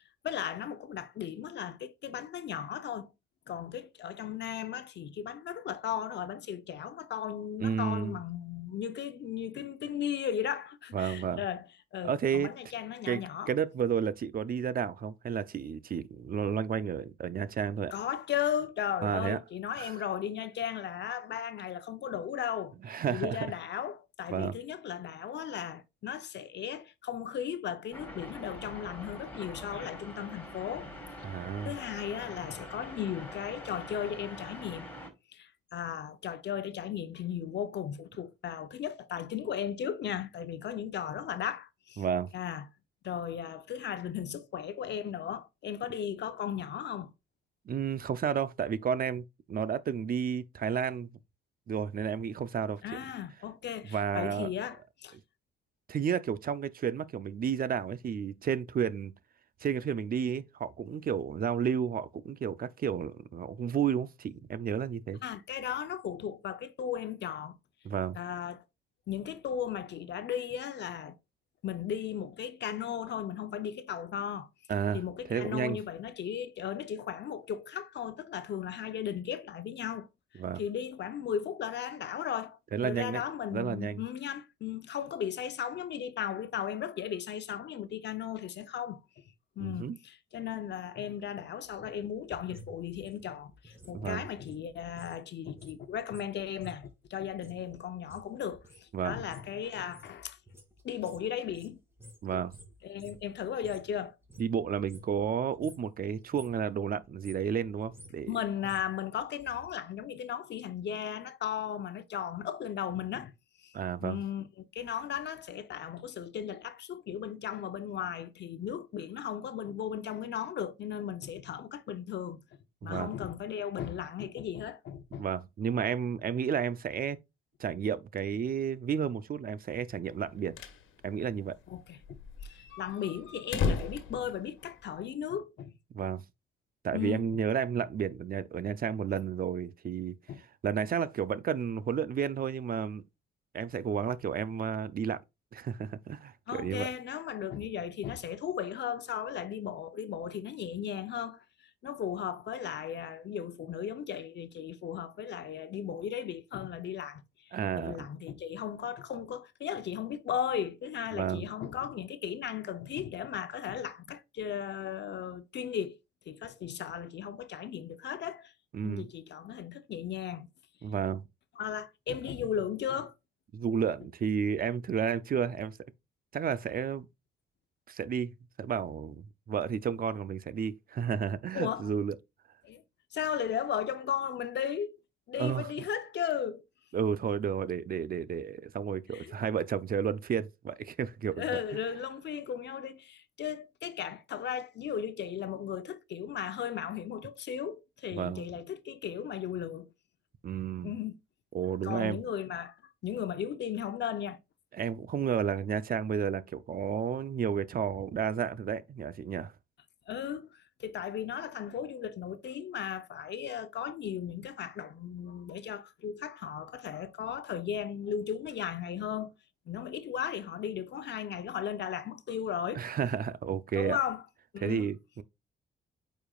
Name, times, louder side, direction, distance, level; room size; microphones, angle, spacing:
voice 1, 0.2-3.1 3.5-11.7 11.9-13.5 17.9-30.9 31.6-34.9 35.3-42.0 42.3-42.6 43.0-47.1 52.8-55.1 65.2-67.6 68.1-68.6 69.1-71.1 71.6-74.5 74.9-80.1 80.5-89.0 89.6-100.4 100.8-101.8 102.3-102.4 102.8-104.1 108.3-113.3 113.6-122.4 122.8-125.2 131.7-135.7 136.9-137.3 140.3-140.4 146.5-151.4 151.8-166.0 166.3-168.5 168.8-170.5 171.6-173.1 181.5-181.9 182.6-182.8 183.1-185.0 185.3-186.6 189.1-189.3 191.4-199.9 200.8-201.2 201.8-202.8 203.0-204.4 210.1-219.3 219.7-222.8 223.7-224.2 224.5-224.9, left 9 dB, 60° left, 0.8 m, -36 dB
voice 2, 7.6-8.2 10.9-11.4 12.0-12.5 13.1-13.2 13.5-17.9 19.0-19.4 19.8-20.0 22.8-23.5 24.3-24.5 31.2-31.8 42.0-42.3 47.7-51.1 51.7-52.8 53.9-54.5 55.9-59.1 59.6-65.2 67.8-68.2 74.7-75.0 75.3-75.8 80.4-80.6 82.7-83.2 83.5-84.0 89.6-90.0 93.9-94.2 98.9-99.2 102.2-102.5 104.4-108.3 113.7-114.2 122.8-123.2 125.2-127.2 127.6-130.6 131.0-131.5 135.9-136.2 136.8-140.1 140.6-143.0 143.5-145.2 145.5-146.9 157.5-158.1 161.1-161.5 168.7-169.1 170.8-171.3 173.5-175.8 176.3-177.1 177.9-178.3 178.6-182.1 185.4-185.7 186.9-191.6 198.1-198.5 200.4-200.9 201.5-202.2 204.7-209.5 222.7-224.0 224.6-225.2, right 7 dB, 45° right, 0.6 m, -32 dB
sound 1, 27.9-35.1, left 1 dB, 10° left, 4.2 m, -45 dB
sound 2, 91.6-95.2 95.4-103.9 104.2-105.3 105.5-105.9 106.2-106.7 107.0-109.7 110.0-110.1, equal, 10° right, 2.7 m, -53 dB
sound 3, 130.2-130.8 131.2-131.3 131.5-131.6 132.0-135.0, left 5 dB, 80° left, 1.4 m, -34 dB
8.8 x 5.2 x 2.4 m
cardioid pair, 90°, 20 cm